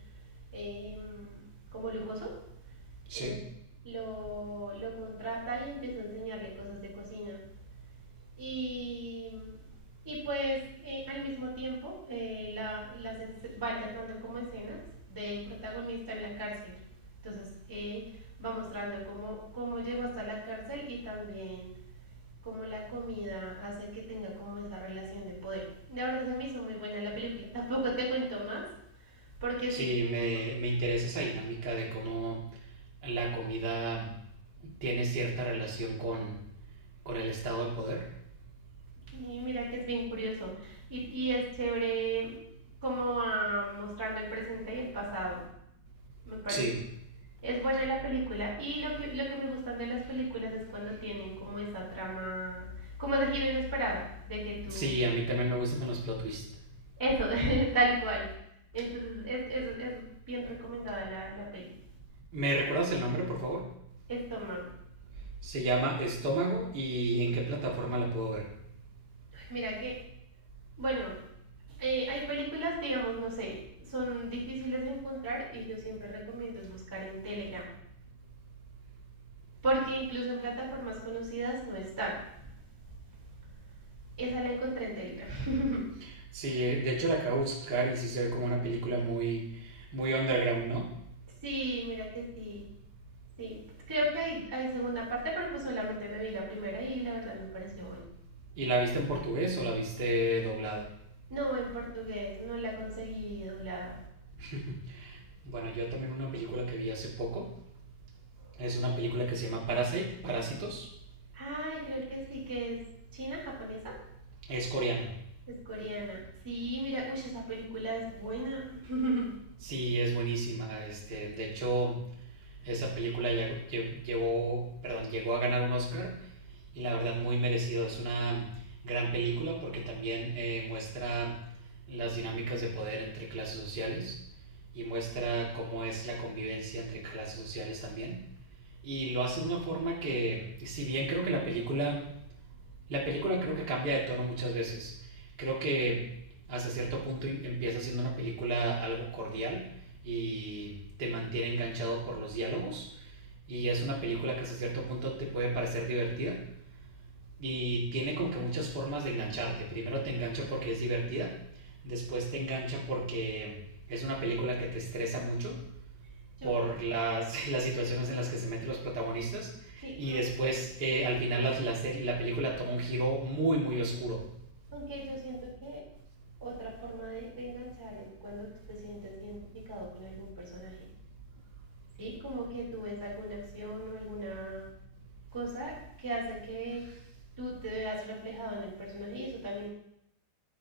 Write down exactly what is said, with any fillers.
eh, como lujoso, sí. lo, lo contrata y empieza a enseñarle cosas de cocina. Y, y pues eh, al mismo tiempo eh, la, las va dando como escenas del protagonista en la cárcel. Entonces eh, va mostrando cómo, cómo llegó hasta la cárcel y también cómo la comida hace que tenga como esa relación de poder. De verdad se me hizo muy buena la película. Tampoco te cuento más porque sí, me, me interesa esa dinámica de cómo la comida tiene cierta relación con, con el estado de poder. Y mira que es bien curioso y, y es chévere cómo va mostrando el presente y el pasado, me parece. Sí. Es buena la película y lo que, lo que me gusta de las películas es cuando tienen como esa trama, como de giro inesperado, de que tú... Sí, a mí también me gustan los plot twists. Eso, tal cual. Entonces es, es, es bien recomendada la, la peli. ¿Me recuerdas el nombre, por favor? Estómago. Se llama Estómago y ¿en qué plataforma la puedo ver? Mira que, bueno, eh, hay películas, digamos, no sé, son difíciles de encontrar y yo siempre recomiendo buscar en Telegram. Porque incluso en plataformas conocidas no están. Esa la encontré en Telegram. Sí, de hecho la acabo de buscar y sí se ve como una película muy, muy underground, ¿no? Sí, mira que sí. Sí, creo que hay, hay segunda parte, pero pues solamente me vi la primera y la verdad me pareció bueno. ¿Y la viste en portugués o la viste doblada? No, en portugués, no la conseguí doblada. Bueno, yo también una película que vi hace poco, es una película que se llama Parasite, Parásitos. Ay, creo que sí, que es china, japonesa. Es coreana. Es coreana, sí, mira, uy, esa película es buena. Sí, es buenísima, este, de hecho, esa película llegó, perdón, llegó a ganar un Oscar y la verdad muy merecido, es una gran película porque también eh, muestra las dinámicas de poder entre clases sociales y muestra cómo es la convivencia entre clases sociales también, y lo hace de una forma que, si bien creo que la película la película creo que cambia de tono muchas veces, creo que hasta cierto punto empieza siendo una película algo cordial y te mantiene enganchado por los diálogos, y es una película que hasta cierto punto te puede parecer divertida y tiene como que muchas formas de engancharte. Primero te engancha porque es divertida, después te engancha porque es una película que te estresa mucho por las, las situaciones en las que se meten los protagonistas, y después eh, al final la, la, serie, la película toma un giro muy muy oscuro. Aunque yo siento que otra forma de, de enganchar es cuando tú te sientes identificado con algún personaje, ¿sí? Como que tú ves alguna acción o alguna cosa que hace que tú te veas reflejado en el personaje, y eso también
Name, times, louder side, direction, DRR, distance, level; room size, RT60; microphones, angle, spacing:
voice 1, 0.5-1.4 1.7-2.3 3.1-3.3 3.8-7.4 8.4-9.6 10.0-14.8 15.1-16.8 17.2-21.7 22.4-28.6 29.0-30.3 39.1-42.4 42.8-45.4 46.2-46.6 47.4-54.9 57.0-58.3 58.7-61.7 64.1-64.7 69.3-69.9 70.8-71.2 71.7-77.6 79.6-82.5 84.2-85.8 91.4-92.6 93.4-93.6 93.9-98.0 101.3-104.0 111.3-112.8 113.1-113.9 115.6-116.2 116.4-119.3 166.4-166.5 169.8-170.5 174.7-175.8 176.4-180.9 182.0-184.7 185.3-186.9 187.4-189.7, right 1 dB, 5° right, -5 dB, 2.5 m, -35 dB
voice 2, 29.7-32.4 33.0-34.0 34.8-36.3 37.0-38.0 46.5-46.8 54.7-56.4 62.3-63.6 65.4-68.4 86.3-89.4 89.9-90.9 98.6-100.8 104.4-105.2 105.4-107.5 108.6-110.8 114.5-115.1 119.6-121.9 122.6-126.1 126.7-128.4 128.8-131.3 131.9-134.1 134.7-138.2 138.8-142.0 142.9-144.9 145.4-146.0 146.5-149.6 150.0-150.7 151.0-152.8 153.5-156.4 157.4-161.3 161.8-163.5 163.9-165.6 166.4-169.5 170.0-174.2, right 2 dB, 50° right, -3 dB, 1.1 m, -32 dB
11.0 x 10.0 x 2.8 m, 0.74 s
omnidirectional pair, 5.4 m